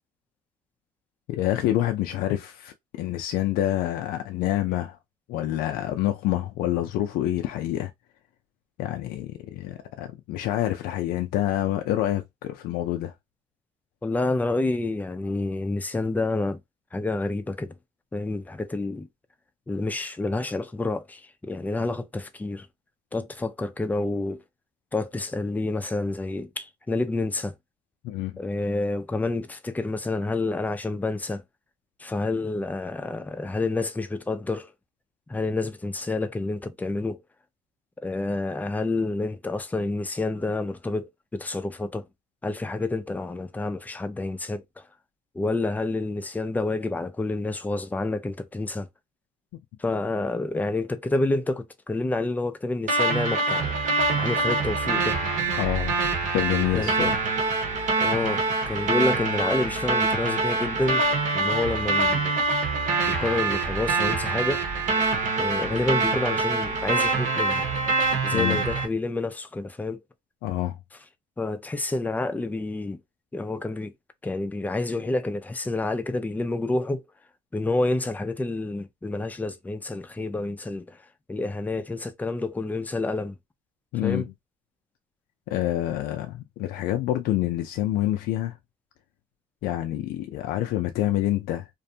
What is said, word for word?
يا أخي الواحد مش عارف النسيان ده نعمة ولا نقمة ولا ظروفه ايه الحقيقة. يعني مش عارف الحقيقة. انت ايه رأيك في الموضوع ده؟ والله أنا رأيي يعني النسيان ده أنا حاجة غريبة كده. فاهم الحاجات ال- اللي مش ملهاش علاقة برأي، يعني لها علاقة بتفكير. تقعد تفكر كده وتقعد تسأل ليه مثلا، زي احنا ليه بننسى؟ مم. اه وكمان بتفتكر مثلا هل أنا عشان بنسى؟ فهل آه هل الناس مش بتقدر؟ هل الناس بتنسى لك اللي انت بتعمله؟ آه هل انت أصلا النسيان ده مرتبط بتصرفاتك؟ هل في حاجات انت لو عملتها مفيش حد هينساك؟ ولا هل النسيان ده واجب على كل الناس وغصب عنك انت بتنسى؟ ف يعني انت الكتاب اللي انت كنت بتكلمنا عليه اللي هو كتاب النسيان نعمة بتاع محمد خالد توفيق ده، اه، كتاب جميل كان كان الصراحة. اه كان بيقول لك ان العقل بيشتغل بطريقة ذكية جدا، ان هو لما بي- بيقرر انه خلاص هينسى حاجة، آه، غالبا بيكون علشان عايز يحميك منها، زي ما مم. الجرح بيلم نفسه كده، فاهم؟ اه. فتحس ان العقل بي يعني هو كان بي... يعني بي... عايز يوحي لك ان تحس ان العقل كده بيلم جروحه، بان هو ينسى الحاجات ال- اللي ملهاش لازمه، ينسى الخيبه وينسى ال... الاهانات، ينسى الكلام ده كله، ينسى الالم. فاهم؟ مم. آه من الحاجات برضو ان النسيان مهم فيها. يعني عارف لما تعمل انت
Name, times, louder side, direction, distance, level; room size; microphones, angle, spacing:
voice 1, 1.3-5.0 5.3-7.9 8.8-13.1 28.0-28.4 55.6-55.9 56.3-57.1 68.3-68.7 70.4-70.8 83.9-84.2 85.5-88.6 89.6-91.7, left 13 dB, 80° left, 0.4 m, -27 dB
voice 2, 14.0-16.6 16.9-17.7 18.1-19.1 19.7-22.7 23.1-24.4 24.9-27.5 28.4-31.4 32.0-34.7 35.3-37.2 38.0-42.1 42.4-44.6 45.3-48.9 49.8-53.8 54.2-55.2 56.7-57.1 58.0-61.1 61.3-62.4 63.1-64.6 65.4-67.6 68.2-70.0 71.4-73.0 73.3-73.9 74.2-77.0 77.5-81.0 81.3-83.4 84.0-84.3, left 2 dB, 10° left, 0.4 m, -28 dB
sound 1, 52.9-68.9, right 3 dB, 60° right, 1.0 m, -25 dB
2.5 x 2.1 x 2.6 m
cardioid pair, 100°, 15 cm